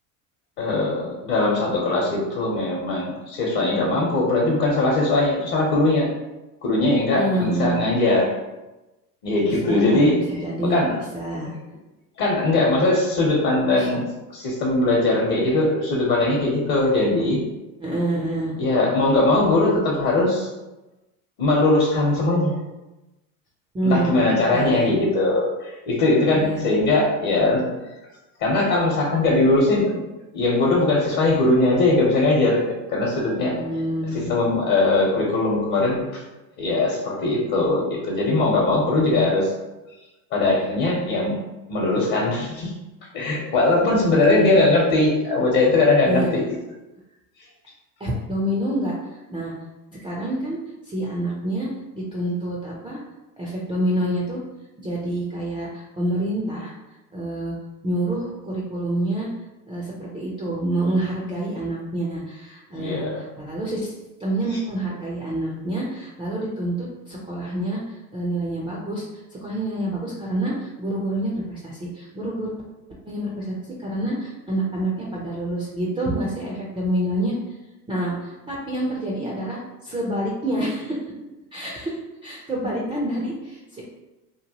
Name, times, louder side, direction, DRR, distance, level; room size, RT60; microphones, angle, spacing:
voice 1, 0.6-6.1 6.6-8.3 9.2-10.3 10.7-11.0 12.2-17.4 18.6-20.5 21.4-22.5 23.8-27.7 28.4-30.0 30.3-33.6 34.3-36.2 36.6-39.5 40.3-41.4 41.7-42.7 43.1-46.4 62.7-63.2 64.5-64.6, left 2 dB, 45° left, -3 dB, 0.9 m, -20 dB
voice 2, 7.2-7.8 9.4-10.8 11.1-11.5 13.8-13.9 17.8-18.6 23.7-24.2 24.5-24.9 26.3-26.6 33.5-34.3 39.0-39.3 44.0-44.5 46.1-46.3 48.0-49.5 50.0-50.6 50.9-51.7 51.9-53.0 53.4-54.4 54.8-56.7 57.1-57.6 57.8-59.3 59.7-63.9 64.2-69.1 69.4-72.5 73.1-77.4 77.9-81.0 81.5-83.8, right 1 dB, 10° right, -4 dB, 0.3 m, -27 dB
2.9 x 2.1 x 2.8 m, 1.0 s
hypercardioid pair, 85°, 49 cm